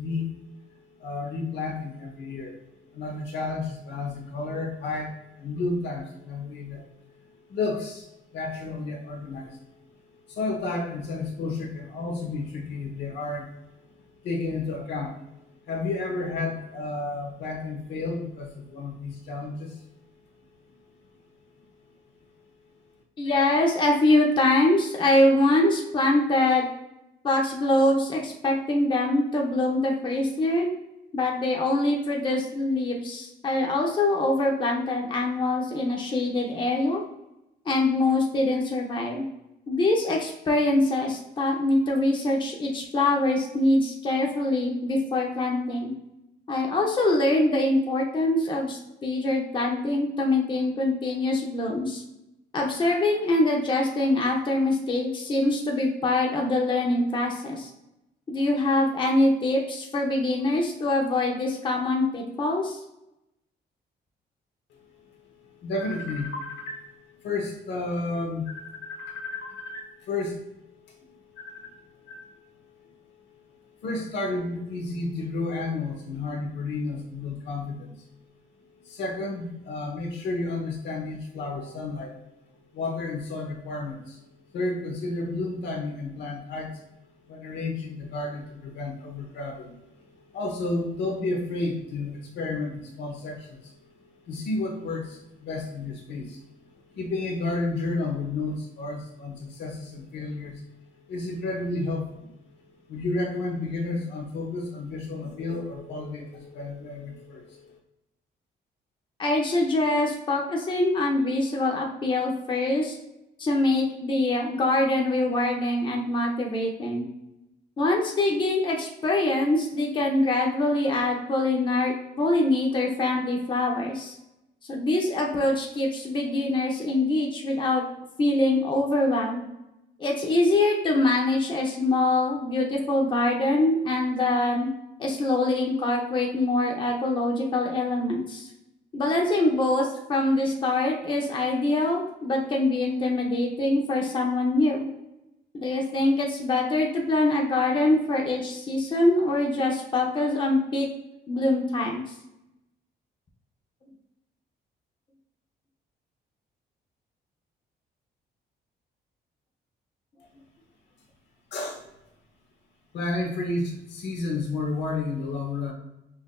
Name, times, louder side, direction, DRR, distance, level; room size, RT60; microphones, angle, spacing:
voice 1, 0.0-2.6 2.9-9.6 10.3-15.2 15.7-19.9 20.7-20.8 21.6-21.7 64.7-70.4 70.9-72.3 72.8-72.9 73.8-78.1 78.8-82.1 82.7-84.2 84.5-86.7 87.3-89.7 90.3-93.7 94.2-96.4 96.9-100.6 101.1-102.3 102.9-107.8 161.5-161.8 162.9-165.7, left 3 dB, 90° left, 1 dB, 0.9 m, -32 dB
voice 2, 23.2-26.7 27.2-30.7 31.1-37.0 37.7-39.3 39.7-45.9 46.5-52.0 52.5-57.7 58.3-62.8 109.2-113.0 113.4-117.1 117.8-124.1 124.7-127.8 128.2-129.5 130.0-134.7 135.0-138.5 138.9-144.9 145.5-150.9 151.3-152.0, left 2 dB, 25° left, -1 dB, 0.6 m, -24 dB
5.6 x 2.5 x 2.3 m, 0.88 s
cardioid pair, 155°, 18 cm